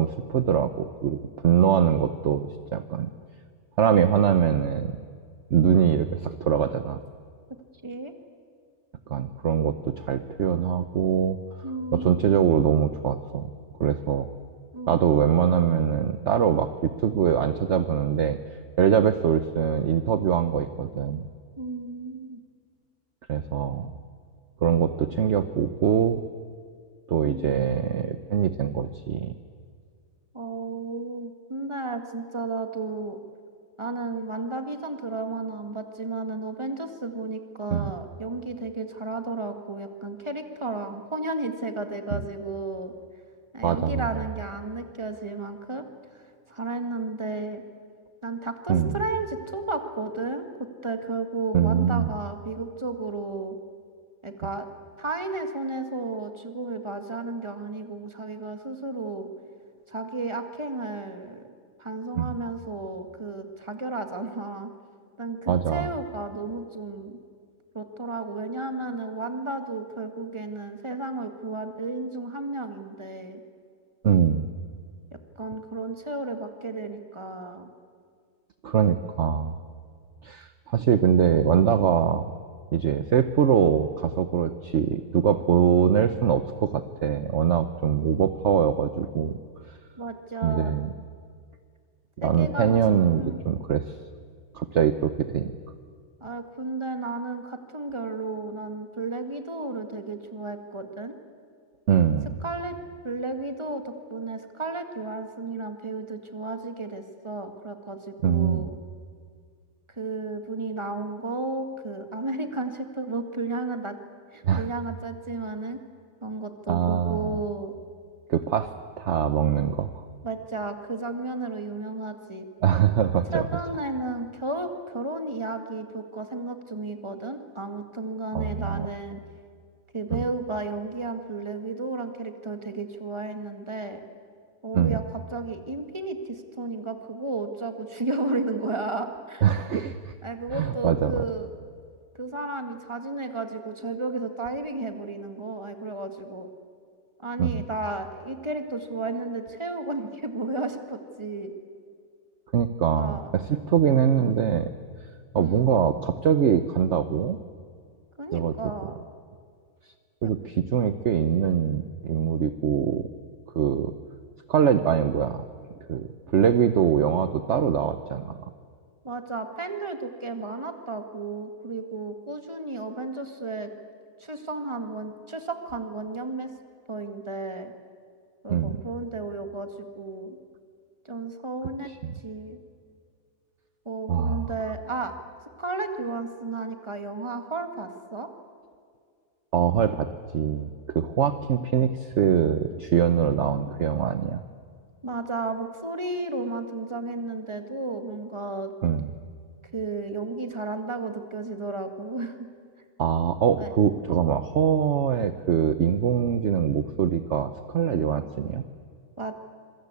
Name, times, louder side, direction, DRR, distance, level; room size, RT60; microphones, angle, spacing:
voice 1, 0.0-3.1 3.8-4.9 5.5-7.0 9.1-11.4 11.9-13.5 13.8-14.3 14.9-18.4 18.8-21.3 23.3-23.9 24.6-26.2 27.1-29.3 37.7-37.9 42.1-42.2 43.6-44.1 48.7-49.0 51.5-52.1 62.2-62.3 65.5-65.9 74.0-74.5 78.6-79.6 80.2-82.3 82.7-89.4 90.4-90.9 92.2-93.9 94.5-95.5 101.9-102.4 108.2-108.7 114.4-114.7 116.7-117.4 118.3-119.9 122.6-123.4 128.3-128.9 130.1-130.2 134.7-135.0 139.4-140.1 140.5-141.2 147.4-147.6 152.5-154.7 155.3-157.4 158.3-158.5 160.2-163.1 163.6-163.9 164.5-165.4 165.9-168.4 178.5-178.8 181.8-182.1 184.1-184.4 189.5-194.4 198.8-199.1 203.0-208.6, right 8 dB, 55° right, 10 dB, 1.1 m, -23 dB
voice 2, 7.8-8.1 11.6-12.5 14.7-15.0 21.6-22.4 27.2-28.2 30.3-33.2 33.8-42.9 43.5-45.8 46.1-47.6 48.2-53.6 54.2-54.7 55.0-59.3 59.9-61.4 61.8-64.7 65.2-67.2 67.7-73.4 75.4-77.7 90.0-90.7 92.2-92.8 93.1-93.4 96.2-101.1 102.4-102.7 103.0-108.8 110.0-114.0 114.3-115.8 116.2-117.7 120.2-122.5 123.3-129.2 129.9-134.0 134.6-135.0 135.3-139.5 140.2-141.5 142.2-146.5 147.2-151.5 153.0-153.3 155.4-155.7 158.2-159.0 169.0-173.7 174.2-176.5 176.9-177.7 178.4-180.4 181.1-181.9 182.2-182.6 183.9-185.1 185.6-188.3 195.0-198.7 199.7-202.5 203.5-203.7 209.2-209.4, right 3 dB, 20° right, 6 dB, 2.0 m, -33 dB
26.0 x 24.0 x 8.4 m, 2.1 s
omnidirectional pair, 1.6 m